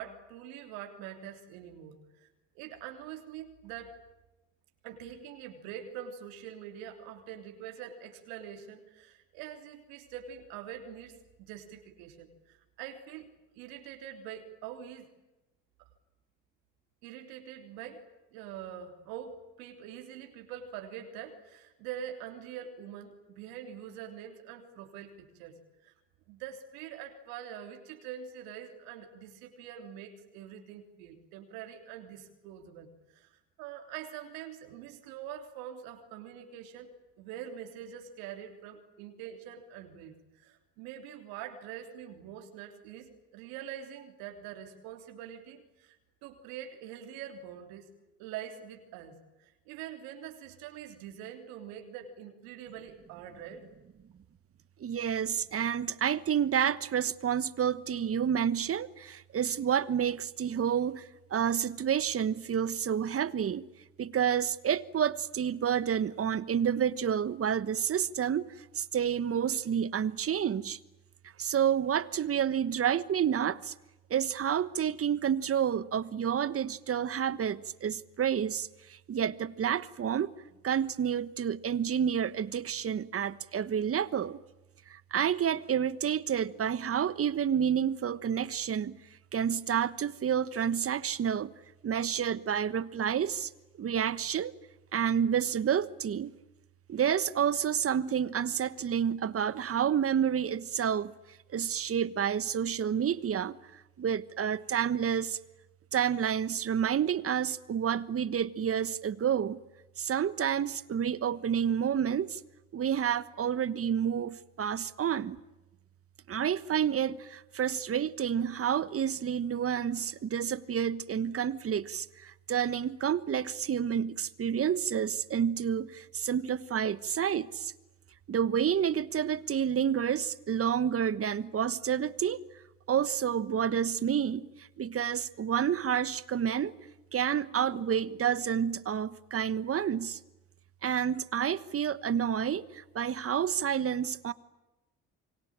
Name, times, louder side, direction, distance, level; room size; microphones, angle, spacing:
voice 1, 0.0-2.3 2.6-4.0 4.8-15.1 17.0-18.0 18.3-25.9 26.3-36.9 37.2-46.0 46.2-47.9 48.2-53.7, right 9 dB, 85° right, 3.4 m, -44 dB
voice 2, 54.8-63.7 64.0-70.8 71.4-73.7 74.1-80.3 80.6-84.4 84.9-89.0 89.3-91.5 91.8-93.5 93.8-94.5 94.9-96.3 96.9-101.1 101.5-105.4 105.9-109.6 110.0-112.4 112.7-115.4 116.3-127.7 128.3-132.4 132.9-136.8 137.1-140.2 140.8-144.3, right 8 dB, 40° right, 1.3 m, -29 dB
28.0 x 24.0 x 8.8 m
supercardioid pair, 80°, 35 cm